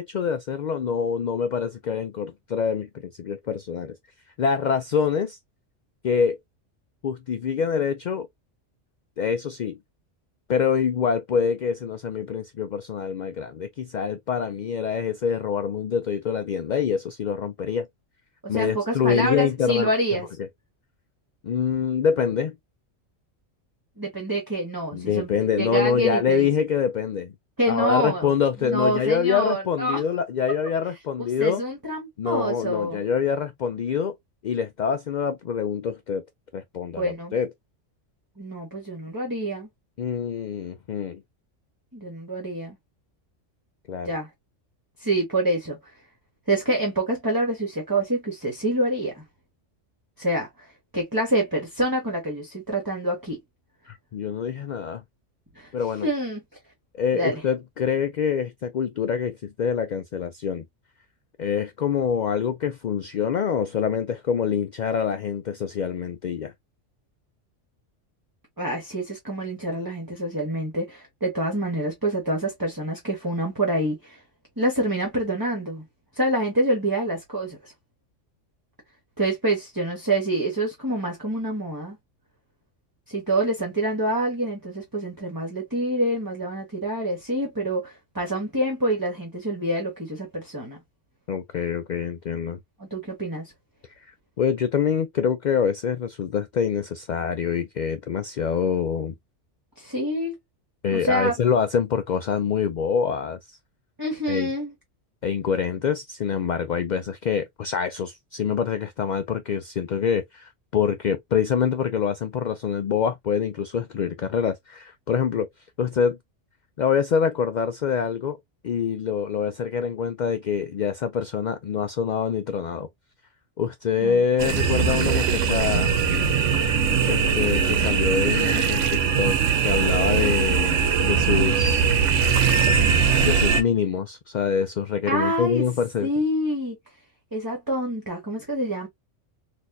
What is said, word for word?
hecho de hacerlo no, no me parece que vaya en contra de mis principios personales. Las razones que justifican el hecho, eso sí, pero igual puede que ese no sea mi principio personal más grande. Quizá el para mí era ese de robarme un detallito de la tienda y eso sí lo rompería. O sea, en pocas palabras, sí lo harías. Mm, depende. Depende de que no. Si depende. Se, no, no, ya le dije que depende. Que Ahora no. respondo a usted. No, no ya señor, yo había respondido. No. La, ya yo había respondido. Usted es un tramposo. No, no, ya yo había respondido y le estaba haciendo la pregunta a usted. Responda bueno, a usted. No, pues yo no lo haría. Mm-hmm. Yo no lo haría. Claro. Ya. Sí, por eso. Es que en pocas palabras usted acaba de decir que usted sí lo haría. O sea, ¿qué clase de persona con la que yo estoy tratando aquí? Yo no dije nada. Pero bueno, hmm. eh, ¿usted cree que esta cultura que existe de la cancelación es como algo que funciona o solamente es como linchar a la gente socialmente y ya? Ah, sí, eso es como linchar a la gente socialmente. De todas maneras, pues a todas esas personas que funan por ahí, las terminan perdonando. O sea, la gente se olvida de las cosas. Entonces, pues, yo no sé si eso es como más como una moda. Si todos le están tirando a alguien, entonces, pues, entre más le tiren, más le van a tirar y así. Pero pasa un tiempo y la gente se olvida de lo que hizo esa persona. Ok, ok, entiendo. ¿O tú qué opinas? Pues yo también creo que a veces resulta hasta innecesario y que es demasiado... Sí, o eh, a sea, veces lo hacen por cosas muy bobas e, ujú, e incoherentes. Sin embargo, hay veces que, o sea, eso sí me parece que está mal porque siento que, porque precisamente porque lo hacen por razones bobas, pueden incluso destruir carreras. Por ejemplo, usted la voy a hacer acordarse de algo y lo, lo voy a hacer caer en cuenta de que ya esa persona no ha sonado ni tronado. no. ¿Usted recuerda una muchacha este, que salió de TikTok que hablaba de, de sus, de sus mínimos, o sea, de sus requerimientos Ay, mínimos para ser... sí, esa tonta, ¿cómo es que se llama?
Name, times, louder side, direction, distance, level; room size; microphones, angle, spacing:
voice 1, 0.0-4.0 4.4-5.4 6.0-6.4 7.0-8.3 9.2-9.8 10.5-17.9 18.5-19.9 20.4-20.5 21.4-22.5 24.9-27.3 27.7-31.6 32.2-34.2 34.4-36.2 36.5-37.5 40.0-41.2 43.9-44.1 53.9-55.0 55.7-56.1 57.0-60.6 61.4-66.5 91.3-92.6 94.0-94.1 94.4-99.1 100.8-103.6 104.3-104.5 105.2-115.5 115.8-116.2 116.8-118.4 118.6-122.9 123.6-125.9 127.1-129.4 129.6-132.0 133.2-136.1, left 7 dB, 60° left, 0.4 m, -25 dB
voice 2, 18.4-20.3 24.0-25.3 25.6-26.5 27.6-28.3 28.6-30.0 31.4-33.0 37.0-37.4 38.4-39.7 41.9-42.8 44.0-44.3 45.0-45.9 46.5-49.2 50.2-53.4 55.5-55.7 56.0-56.4 57.1-57.4 68.6-74.2 74.6-75.8 76.1-77.7 79.2-82.0 83.1-90.8 92.8-93.5 99.8-100.3 100.9-101.3 104.0-104.7 124.0-124.2 135.1-135.6 136.0-136.8 137.3-138.9, right 1 dB, 15° right, 1.3 m, -26 dB
sound 1, 124.4-133.6, right 6 dB, 80° right, 1.1 m, -21 dB
4.2 x 2.8 x 2.6 m
omnidirectional pair, 1.3 m